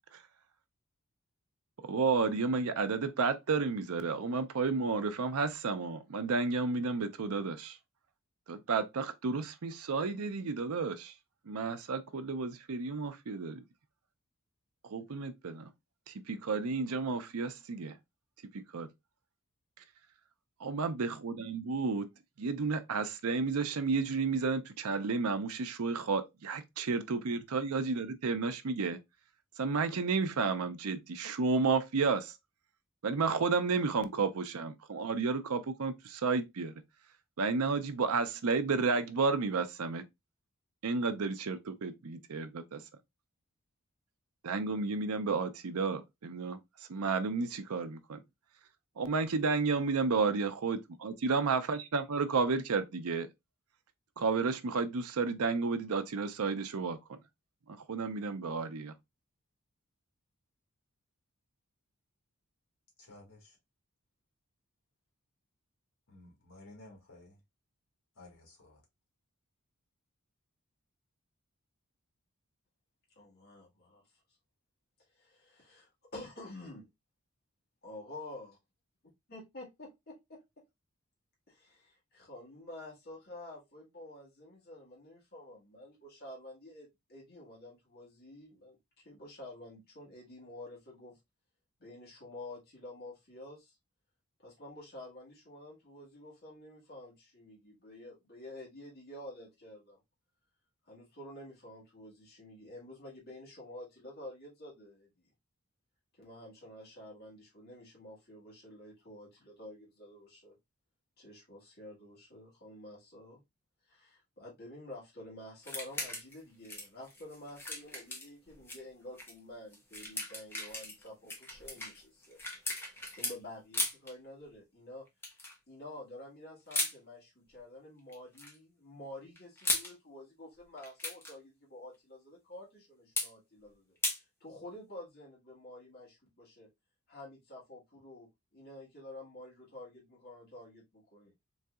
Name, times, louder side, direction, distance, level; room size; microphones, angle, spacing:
voice 1, 1.9-7.8 8.5-11.1 11.5-13.6 14.9-15.7 16.1-18.0 18.5-18.9 20.6-22.1 22.4-29.0 29.6-32.3 33.0-36.7 37.4-40.0 40.8-42.8 44.4-46.6 46.9-48.2 49.0-53.3 54.2-57.2 57.7-58.9, right 4 dB, 75° right, 0.5 m, -32 dB
voice 2, 63.0-63.6 66.1-67.4 68.1-68.8, left 2 dB, 70° left, 1.6 m, -55 dB
voice 3, 73.1-74.0 75.1-76.9 77.8-78.6 79.3-80.4 81.5-91.2 91.8-93.7 94.4-100.0 100.8-105.1 106.2-110.6 111.2-113.4 113.9-122.4 122.8-125.0 125.7-134.0 134.4-136.7 137.1-141.3, left 1 dB, 45° left, 1.5 m, -49 dB
sound 1, 115.6-116.4 116.6-118.8 119.2-119.3 119.7-123.4 123.7-124.1 125.2-125.5 126.7-126.9 128.1-128.5 129.4-129.9 130.8-131.3 133.2-133.3 134.0-134.2, left 2 dB, 10° left, 0.6 m, -36 dB
3.9 x 2.7 x 2.3 m
head